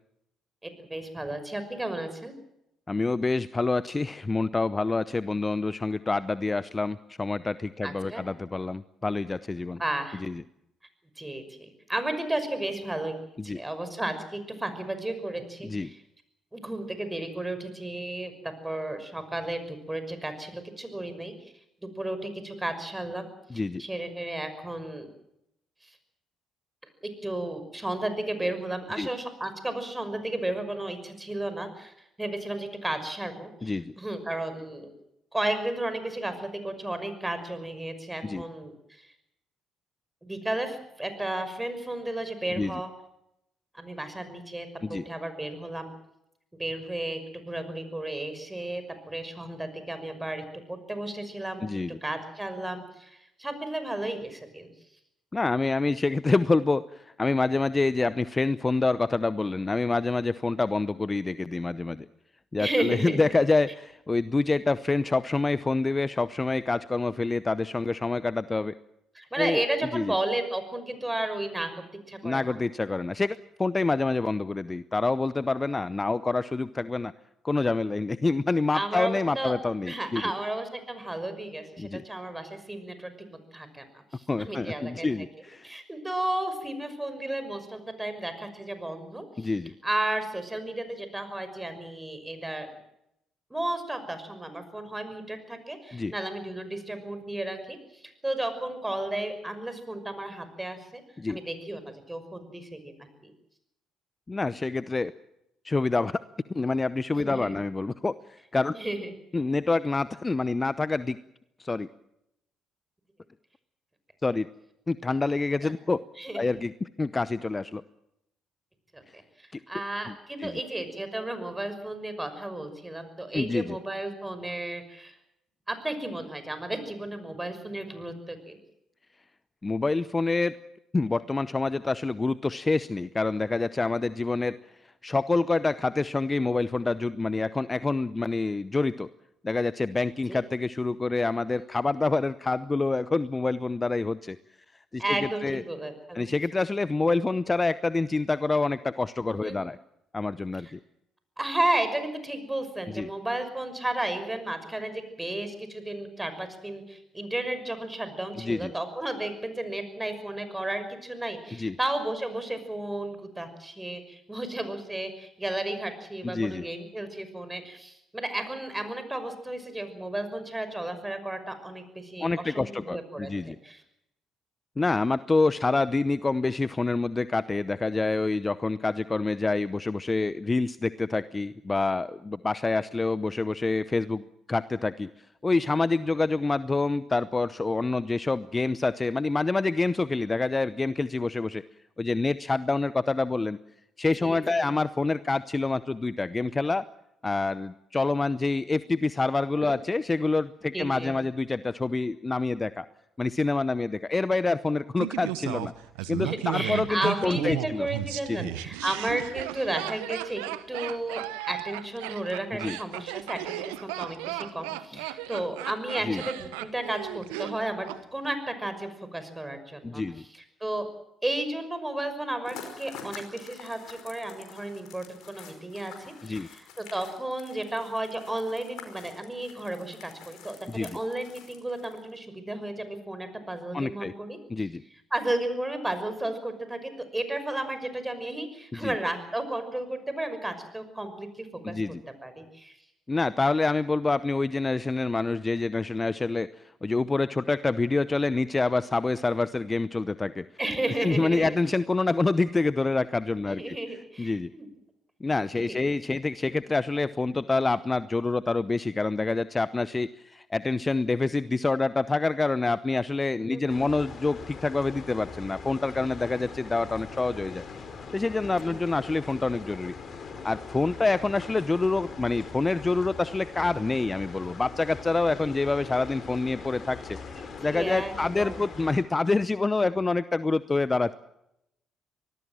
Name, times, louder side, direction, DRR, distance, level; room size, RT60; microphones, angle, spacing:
voice 1, 0.9-2.3 7.8-8.2 9.8-10.2 11.2-13.1 13.4-16.0 16.5-21.5 22.0-25.1 27.2-31.9 32.2-34.9 35.3-38.7 39.0-39.1 40.2-42.9 43.7-45.9 46.6-54.7 62.6-63.2 69.1-71.7 72.1-72.6 78.7-79.5 79.9-83.1 83.5-85.1 85.6-89.5 89.8-92.7 93.5-97.8 98.0-101.0 101.3-103.3 107.2-107.6 108.7-109.2 115.6-115.7 116.2-116.5 118.9-125.2 125.7-128.6 140.3-140.4 141.5-141.6 145.0-146.3 149.2-149.6 150.6-150.7 151.4-173.3 173.6-173.8 194.2-194.7 199.6-199.8 200.7-201.1 206.2-210.4 210.7-220.9 221.2-234.4 235.1-241.8 242.2-242.7 250.6-251.6 253.4-254.7 255.6-255.9 263.5-263.8 277.4-278.6, right 1 dB, 15° right, 9 dB, 5.9 m, -33 dB
voice 2, 2.9-9.8 10.2-10.4 13.4-13.6 15.6-15.9 23.5-23.8 29.0-29.1 33.6-33.9 38.2-38.4 42.6-42.8 44.8-45.1 51.6-52.0 55.3-62.1 62.5-68.7 69.4-69.6 69.9-70.1 72.2-77.1 77.4-80.2 81.8-82.0 84.3-85.7 89.4-89.7 95.9-96.1 101.2-101.4 104.3-105.1 105.6-106.2 106.5-108.1 108.5-108.7 109.3-111.2 111.6-111.9 114.2-114.5 114.9-116.0 116.3-117.8 120.4-120.5 123.3-123.8 129.6-130.6 130.9-134.6 135.0-139.1 139.4-144.4 144.9-145.6 146.1-149.8 150.1-150.8 152.9-153.1 158.4-158.7 161.6-161.8 166.2-166.7 172.2-173.6 174.8-185.1 185.4-191.6 192.0-193.6 194.0-196.8 197.2-202.9 203.2-205.7 206.1-207.9 208.3-208.5 212.6-212.8 216.0-216.2 219.8-220.2 226.2-226.5 230.7-231.0 233.7-234.1 234.5-234.8 238.7-238.9 241.6-242.0 243.1-250.4 251.0-253.8 254.2-254.5 255.2-267.6 268.1-269.9 270.4-277.2 277.6-281.1, left 3 dB, 25° left, 16 dB, 0.8 m, -27 dB
Laughter, 205.0-218.0 218.2-218.3, right 15 dB, 80° right, 1.0 m, -35 dB
sound 1, 222.4-232.2, left 7 dB, 65° left, 5.2 m, -47 dB
sound 2, 263.7-279.0, left 5 dB, 45° left, 4.2 m, -41 dB
24.5 x 19.5 x 7.5 m, 0.82 s
hypercardioid pair, 50°, 0 cm